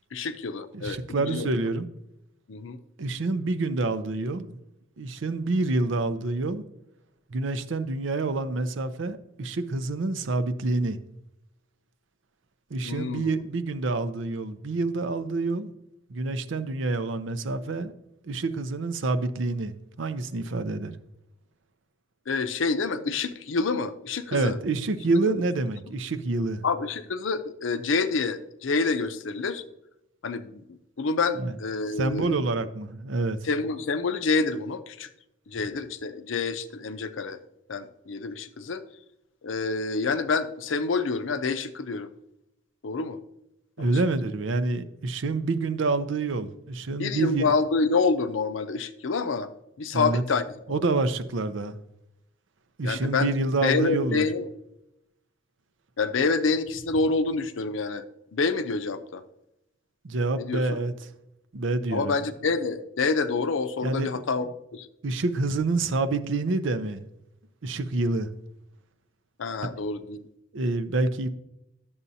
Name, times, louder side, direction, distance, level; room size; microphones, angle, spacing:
voice 1, 0.1-1.5 2.5-2.8 12.8-13.3 22.3-24.6 25.3-25.4 26.6-29.6 30.2-30.6 31.0-32.4 33.4-35.1 35.5-37.4 37.7-38.8 39.4-42.1 42.8-43.2 43.8-44.0 47.0-49.5 49.8-50.8 52.8-53.3 53.6-54.5 56.0-58.0 58.3-59.2 60.4-60.8 61.9-64.5 64.7-64.9 69.4-70.2, left 4 dB, 85° left, 0.6 m, -27 dB
voice 2, 0.7-1.9 3.0-4.6 5.0-6.6 7.3-11.0 12.7-15.7 16.1-17.9 18.2-20.9 24.3-26.6 31.4-31.5 32.0-33.4 43.8-47.5 49.9-50.2 50.7-51.8 52.8-54.2 60.0-60.9 61.5-62.2 63.8-64.1 65.0-67.0 67.6-68.3 70.5-71.3, right 3 dB, 75° right, 0.6 m, -27 dB
11.0 x 7.1 x 2.7 m
head